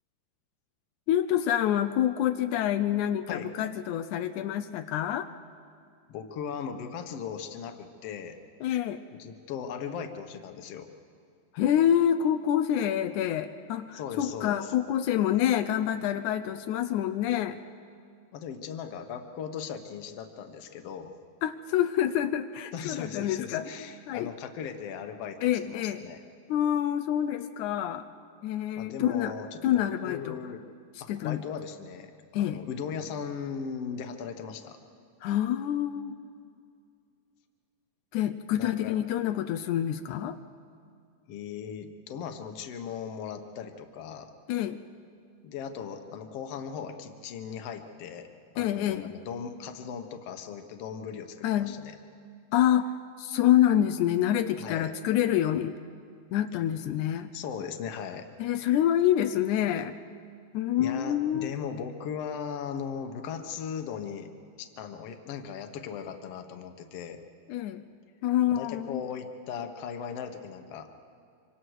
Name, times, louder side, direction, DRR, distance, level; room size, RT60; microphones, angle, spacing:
voice 1, 1.1-5.3 8.6-9.0 11.5-17.6 21.4-23.7 24.1-24.3 25.4-26.0 26.5-28.1 28.4-29.3 29.6-30.4 31.1-31.4 32.3-32.6 35.2-36.2 38.1-40.4 44.5-44.8 48.6-49.1 51.4-51.8 52.5-52.9 53.2-55.7 56.3-57.3 58.4-59.9 60.5-61.5 67.5-67.9 68.2-69.0, left 11 dB, 85° left, 8 dB, 2.1 m, -27 dB
voice 2, 6.1-8.4 8.7-8.9 9.1-10.9 13.9-14.7 18.3-21.1 22.7-26.2 28.8-30.6 31.0-34.8 38.5-39.0 41.3-44.3 45.4-48.3 48.5-52.0 54.6-54.9 57.3-58.3 58.6-58.8 60.8-64.3 64.8-67.2 68.5-70.9, left 7 dB, 60° left, 7 dB, 2.0 m, -38 dB
26.5 x 25.5 x 4.8 m, 2.3 s
omnidirectional pair, 3.4 m